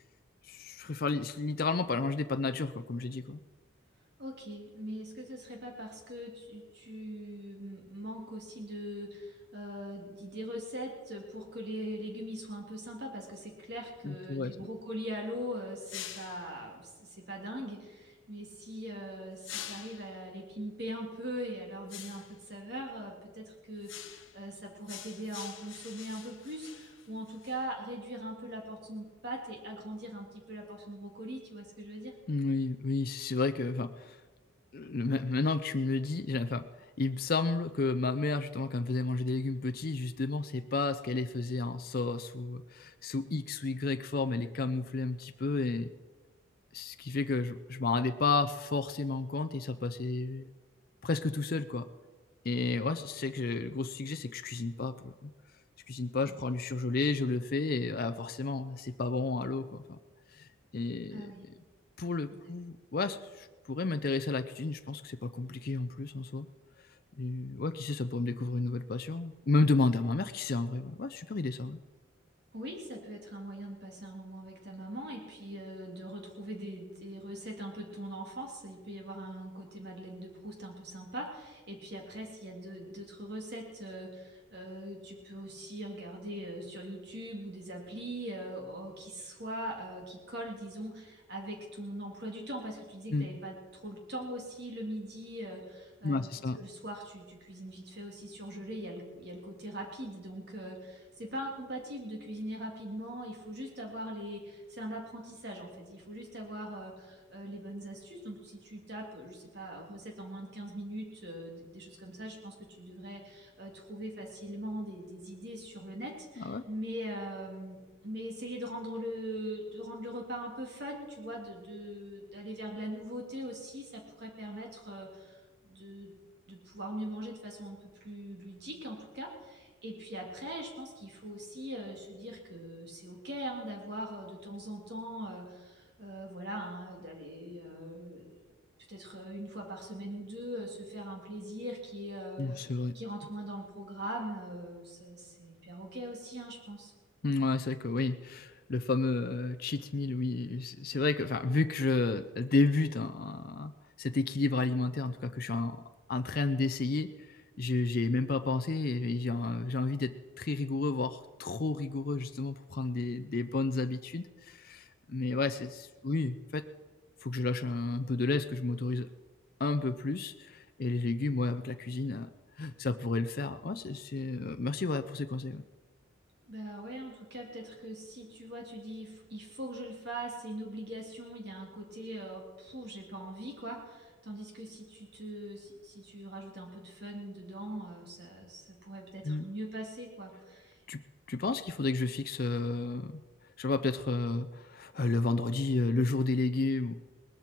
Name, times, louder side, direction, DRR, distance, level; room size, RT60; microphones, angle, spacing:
voice 1, 0.5-3.4 14.0-14.7 32.3-34.2 34.7-45.9 46.7-50.5 51.0-51.9 52.4-55.3 55.9-60.0 60.3-60.5 60.7-61.3 62.0-66.5 67.2-71.8 93.1-93.3 96.0-96.6 116.4-116.6 142.4-143.0 147.2-153.7 154.0-155.8 156.1-166.6 167.2-169.1 169.6-172.3 172.6-175.6 189.2-189.4 190.9-191.0 191.3-193.2 193.6-196.9, left 3 dB, 45° left, 10 dB, 0.5 m, -32 dB
voice 2, 4.2-32.2 56.3-56.4 61.1-61.5 62.3-62.5 72.5-96.3 96.6-126.1 126.5-138.4 138.9-142.7 142.9-146.9 176.4-190.8, equal, 50° right, 0 dB, 3.2 m, -41 dB
sound 1, 15.8-16.5 19.4-20.2 21.9-22.4 23.8-24.4 24.9-27.6, left 11 dB, 70° left, 1.0 m, -45 dB
19.5 x 13.0 x 4.5 m, 1.4 s
head